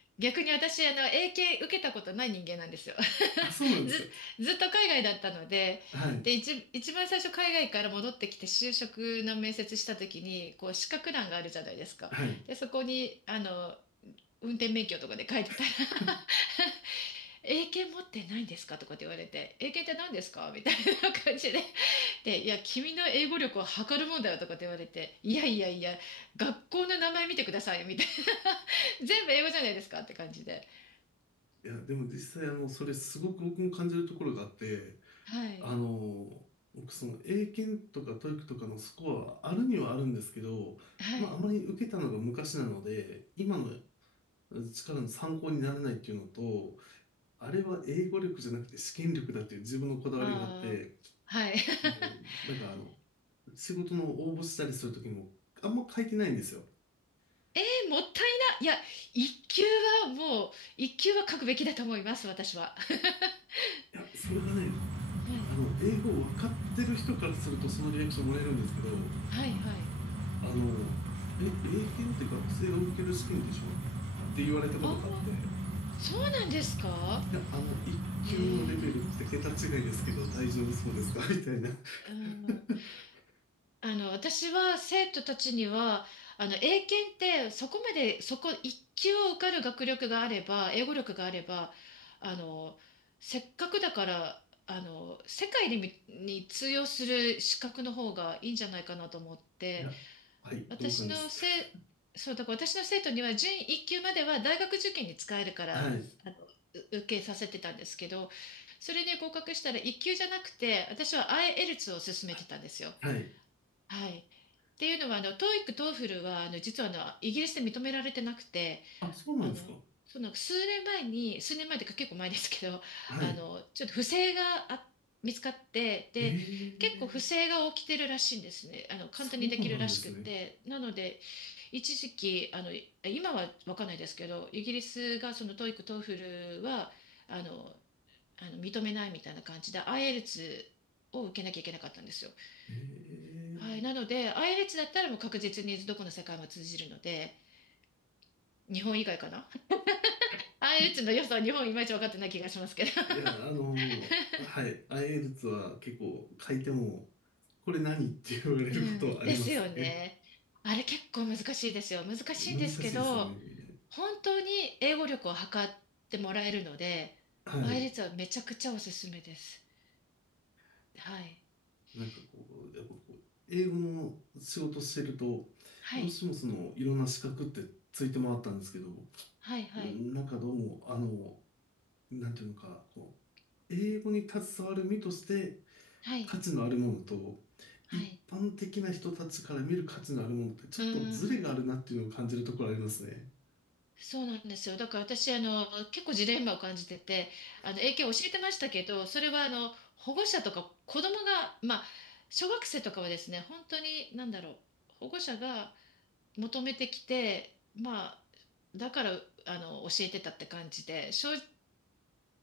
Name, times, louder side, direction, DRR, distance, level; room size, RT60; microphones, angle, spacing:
voice 1, 0.2-13.7 14.0-14.1 14.4-31.0 35.3-35.7 41.0-41.3 50.2-50.8 51.3-52.7 57.5-64.3 65.2-65.6 69.3-69.9 74.8-75.2 76.0-77.2 78.2-78.9 82.0-83.0 83.8-92.9 93.2-94.3 94.7-100.2 100.8-101.7 102.1-105.9 106.4-112.9 113.9-114.4 114.8-119.0 119.4-119.7 120.1-124.8 125.2-137.7 138.4-140.6 141.1-142.8 143.6-147.6 148.7-150.3 150.6-153.3 153.8-154.6 158.7-160.1 160.6-163.3 163.9-165.7 166.1-167.1 167.6-169.6 170.9-171.4 171.9-172.2 175.8-176.1 179.4-180.0 186.0-186.3 187.9-188.1 190.8-191.5 194.0-200.6 200.9-204.5 205.0-205.7 206.4-207.4 207.8-208.1 208.7-209.2 209.5-211.4, left 5 dB, 40° left, 9 dB, 0.5 m, -34 dB
voice 2, 3.4-3.9 5.9-6.2 12.1-12.4 15.5-15.6 31.6-35.2 35.6-36.4 36.7-43.8 44.5-47.0 47.4-50.9 52.4-52.9 53.6-55.2 55.6-56.6 63.9-64.8 65.5-69.1 70.4-70.9 71.4-73.7 74.3-75.5 77.3-83.1 99.8-99.9 100.4-101.5 105.7-106.0 112.3-112.4 113.0-113.3 119.0-119.8 123.1-123.4 126.2-127.2 129.1-130.2 142.7-143.8 153.1-154.1 154.4-157.0 157.7-159.5 159.8-159.9 162.4-163.7 167.5-167.8 171.0-171.2 171.9-173.2 173.5-177.7 177.9-179.2 179.8-181.3 182.1-183.1 183.7-186.0 186.3-187.3 187.6-193.3, left 2 dB, 90° left, 3 dB, 2.0 m, -36 dB
pumping water, 64.2-81.2, right 1 dB, 30° right, 1.8 m, -36 dB
9.9 x 3.5 x 4.8 m, 0.34 s
head